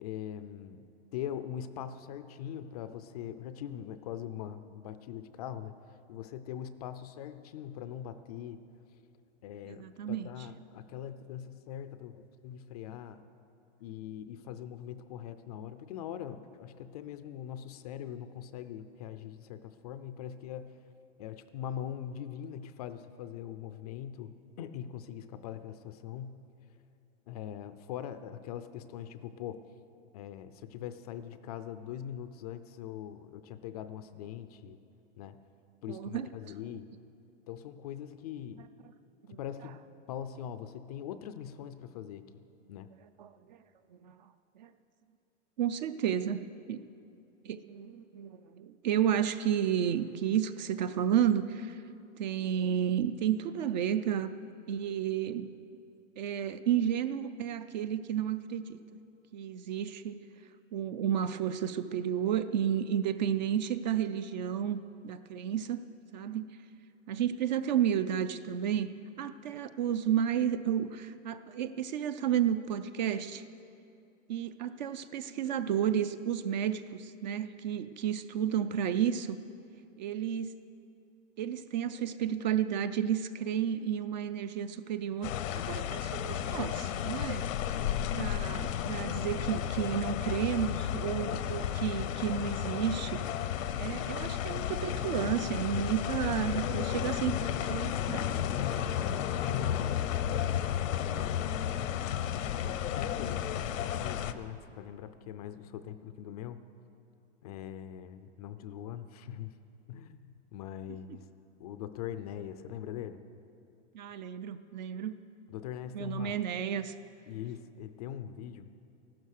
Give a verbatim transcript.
ter um espaço certinho para você. Eu já tive, né, quase uma batida de carro, né? E você ter o espaço certinho para não bater, para Exatamente. dar aquela distância certa para você conseguir frear e, e fazer o movimento correto na hora. Porque na hora, eu acho que até mesmo o nosso cérebro não consegue reagir de certa forma e parece que é, é tipo uma mão divina que faz você fazer o movimento e conseguir escapar daquela situação. É, fora aquelas questões tipo, pô, é, se eu tivesse saído de casa dois minutos antes, eu, eu tinha pegado um acidente, né? Por isso que eu me Correto. atrasei. Então são coisas que, que parece que falam assim, ó, você tem outras missões para fazer aqui, né? Com certeza. Eu acho que, que isso que você está falando tem, tem tudo a ver, tá? E é, ingênuo é aquele que não acredita que existe um- uma força superior, in- independente da religião, da crença, sabe? A gente precisa ter humildade também, até os mais. o- a- e- Esse já está vendo no podcast? E até os pesquisadores, os médicos, né, que, que estudam para isso, eles, eles têm a sua espiritualidade, eles creem em uma energia superior. E somos nós, não é? Para dizer que, que não cremos ou, ou que, que não existe. É, eu acho que é muita petulância, muita. Chega assim. Isso antes, para lembrar, porque é mais do seu tempo do que do meu, é, não te zoando, mas o doutor Enéas, você lembra dele? Ah, lembro, lembro. O doutor Enéas tem Meu nome é uma. Enéas. Isso, ele tem um vídeo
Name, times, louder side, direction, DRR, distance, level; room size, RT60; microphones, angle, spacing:
voice 1, 0.0-5.7 6.1-8.6 9.4-13.3 13.8-20.7 21.2-26.3 27.3-29.6 30.1-34.8 35.2-35.4 35.8-36.9 37.5-38.7 39.3-39.8 40.1-42.3 42.7-42.9 87.7-88.1 99.4-100.1 100.9-101.5 102.9-106.6 107.4-109.6 109.9-111.3 111.6-113.2 115.5-116.4 117.3-118.7, left 10 dB, 35° left, 11 dB, 0.4 m, -42 dB
voice 2, 9.7-10.3 35.9-36.5 39.3-39.4 43.2-43.6 44.0-44.1 44.6-44.7 45.6-46.4 46.7-46.8 47.4-51.8 52.2-54.3 54.7-55.5 56.2-58.8 59.3-60.2 60.7-65.8 66.1-66.6 67.1-68.9 69.2-73.4 74.3-79.4 80.0-80.5 81.4-87.5 88.1-93.2 93.8-98.3 113.9-115.2 115.9-117.0, right 9 dB, 40° right, 12 dB, 0.4 m, -32 dB
sound 1, 85.2-104.3, left 10 dB, 85° left, 0.9 m, -33 dB
15.0 x 12.0 x 6.4 m, 2.7 s
supercardioid pair, 155°, 38 cm